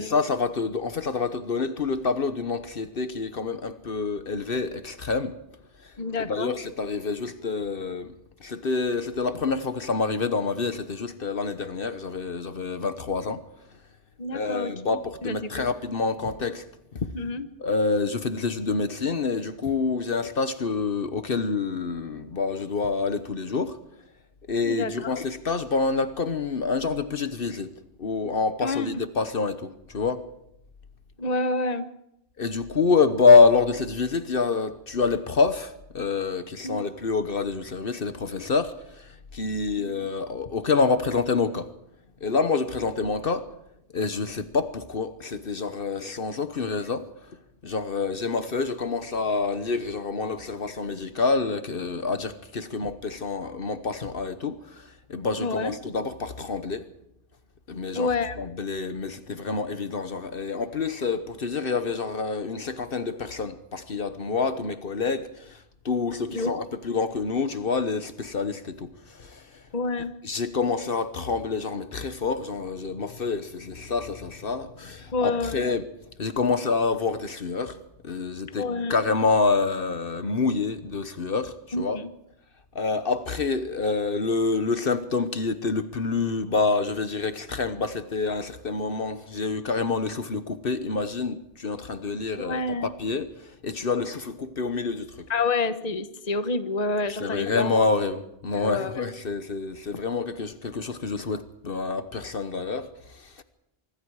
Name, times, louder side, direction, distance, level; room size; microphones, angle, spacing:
voice 1, 0.0-5.4 5.8-5.9 6.2-13.4 14.3-16.7 16.9-17.1 17.6-23.8 24.5-27.7 28.0-30.3 32.4-41.7 42.2-43.5 43.9-47.4 47.6-56.9 57.7-69.6 70.2-75.8 76.2-82.0 82.7-95.3 97.1-103.4, left 4 dB, 65° left, 1.3 m, -27 dB
voice 2, 6.0-6.5 14.2-15.7 17.1-17.5 24.6-25.2 28.6-28.9 31.2-31.9 36.6-36.9 39.8-39.9 55.4-55.7 57.9-58.4 66.3-66.5 69.7-70.1 75.1-75.7 78.6-79.0 81.7-82.1 92.4-92.9 95.3-97.7 98.6-99.0, left 3 dB, 40° left, 1.2 m, -28 dB
24.5 x 24.5 x 4.8 m
omnidirectional pair, 1.0 m